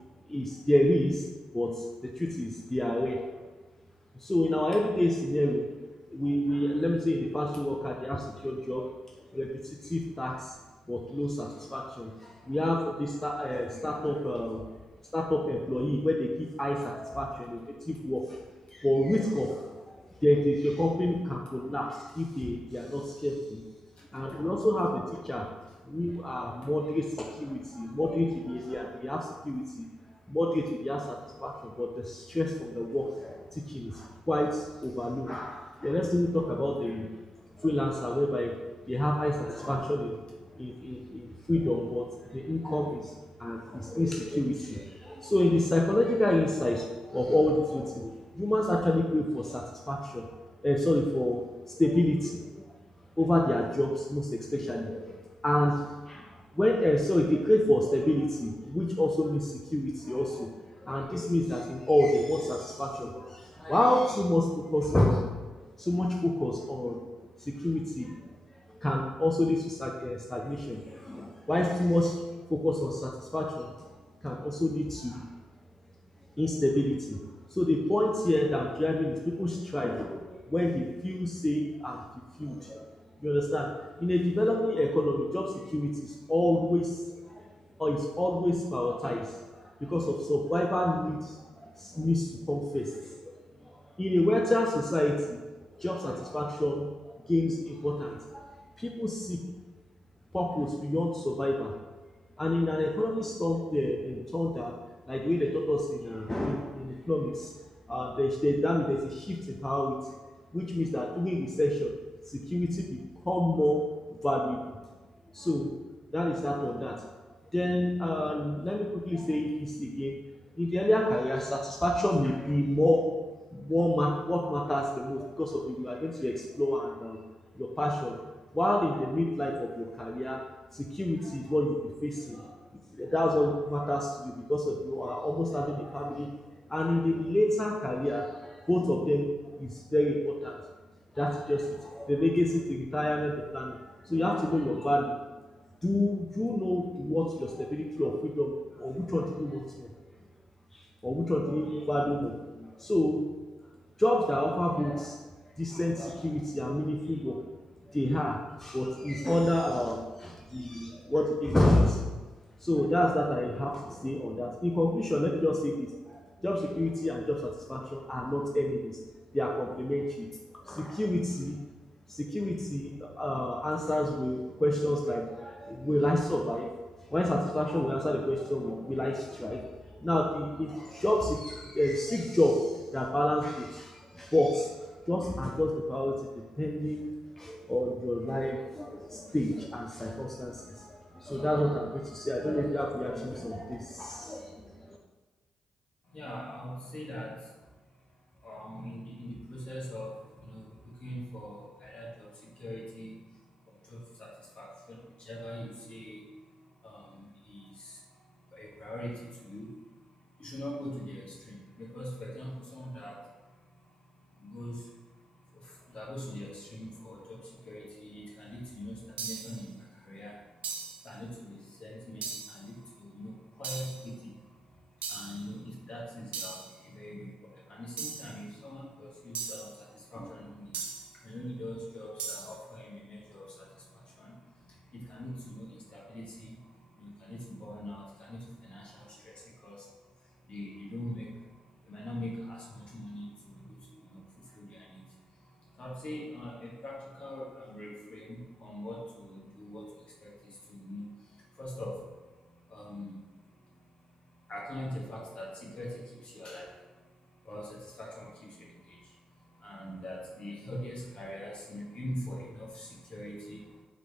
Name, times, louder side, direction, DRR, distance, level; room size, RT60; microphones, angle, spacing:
voice 1, 0.3-1.3 1.5-3.4 4.2-5.7 6.1-8.9 9.3-10.6 10.9-14.7 15.1-18.4 18.7-23.6 24.1-25.5 25.9-29.9 30.3-37.1 37.6-38.6 38.9-40.2 40.6-43.1 43.4-50.3 50.6-52.6 53.2-65.3 65.8-67.0 67.4-68.2 68.8-73.9 74.2-75.3 76.4-77.2 77.5-82.0 82.4-82.9 83.2-87.5 87.8-91.4 91.6-93.3 93.6-95.4 95.8-98.5 98.8-99.5 100.3-101.8 102.4-104.8 105.1-107.5 107.9-110.1 110.5-112.0 112.3-114.8 115.3-115.8 116.1-117.1 117.5-120.2 120.6-123.2 123.5-127.2 127.6-128.2 128.5-132.6 132.9-136.3 136.7-139.3 139.6-140.7 141.2-145.2 145.8-149.9 150.7-153.3 154.0-155.2 155.6-157.4 157.9-162.0 162.6-169.0 169.3-170.3 170.6-171.6 172.1-176.7 177.1-187.1 187.4-195.0, left 1 dB, 15° left, 0 dB, 0.5 m, -29 dB
voice 2, 196.1-197.5 198.4-200.7 201.0-202.3 202.6-203.2 203.9-204.3 204.5-205.0 205.3-206.2 206.8-208.0 208.5-209.7 210.4-213.2 214.4-214.8 215.9-217.4 217.6-219.7 220.0-220.3 221.0-224.1 225.1-227.3 227.7-230.7 231.2-233.4 234.2-234.3 234.9-236.5 237.0-239.3 239.6-239.8 240.5-241.3 241.9-243.6 244.1-244.2 244.6-245.0 245.8-249.8 250.2-250.3 250.7-251.0 251.6-252.0 252.7-253.2 254.5-256.7 257.4-258.3 258.6-258.7 259.6-263.6, equal, 50° left, -4 dB, 1.4 m, -42 dB
sound 1, 219.2-219.6 220.6-221.1 222.2-222.6 223.6-224.0 225.0-225.4 226.3-226.7 228.0-228.4 229.3-229.7 230.7-231.1 232.2-232.6, right 5 dB, 80° right, 0.5 m, -38 dB
3.8 x 3.2 x 3.4 m, 1.2 s
cardioid pair, 60°, 2 cm